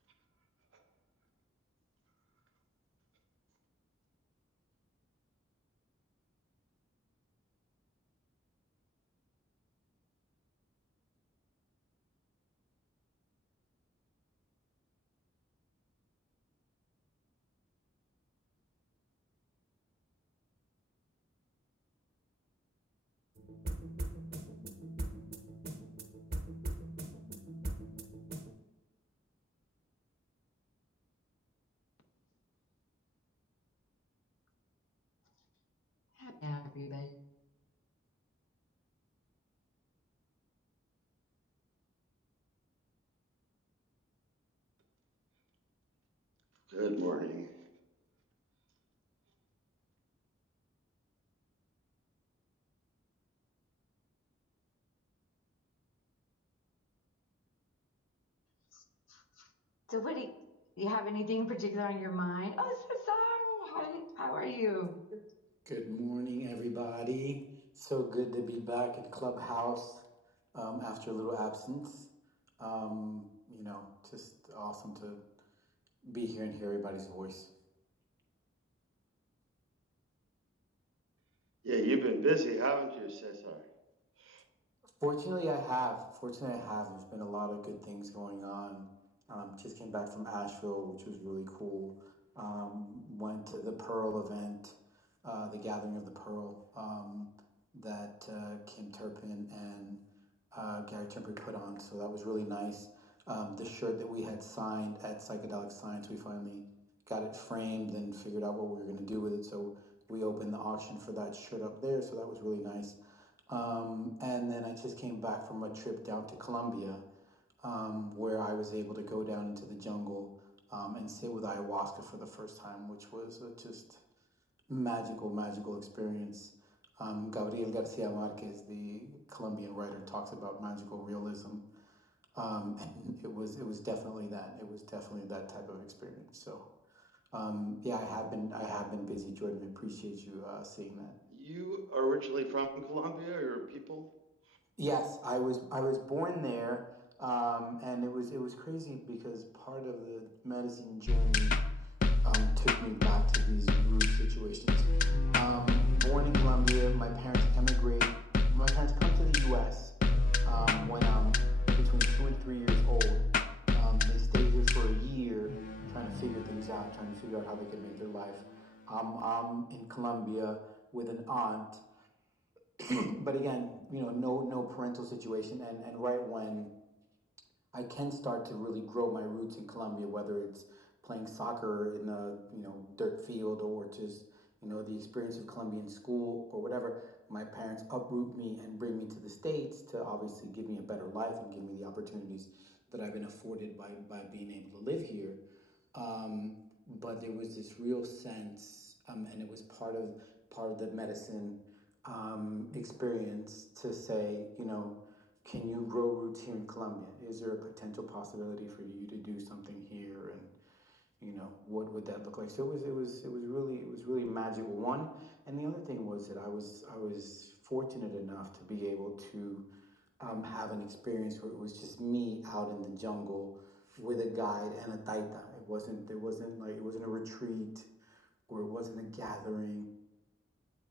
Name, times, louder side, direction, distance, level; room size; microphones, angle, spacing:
sound 1, 23.4-28.5, right 1 dB, 50° right, 0.9 m, -42 dB
voice 1, 36.2-37.1 59.9-60.3 60.8-64.9, left 2 dB, 80° left, 0.7 m, -35 dB
voice 2, 46.7-47.5 81.6-83.6 84.2-84.4 141.3-144.1, right 2 dB, 80° right, 0.7 m, -33 dB
voice 3, 65.7-67.4 67.8-70.0 70.5-72.0 72.6-73.9 74.1-75.2 76.0-77.5 85.0-88.9 89.3-91.9 92.4-94.7 95.2-97.3 97.7-100.0 100.5-106.6 107.1-109.7 110.1-117.0 117.6-120.3 120.7-124.0 124.7-126.5 127.0-131.6 132.3-136.7 137.0-137.1 137.3-141.1 144.8-146.8 147.2-151.6 152.2-158.1 158.5-160.2 160.4-161.3 161.8-170.6 170.9-171.8 172.8-176.7 177.7-184.2 184.6-195.3 195.9-196.5 196.9-201.5 202.0-204.9 205.4-210.5 210.9-219.6 220.2-223.5 223.9-228.2 228.5-229.8, equal, 15° right, 0.7 m, -39 dB
sound 2, 151.1-168.2, left 2 dB, 40° left, 0.3 m, -28 dB
8.3 x 3.8 x 3.4 m
head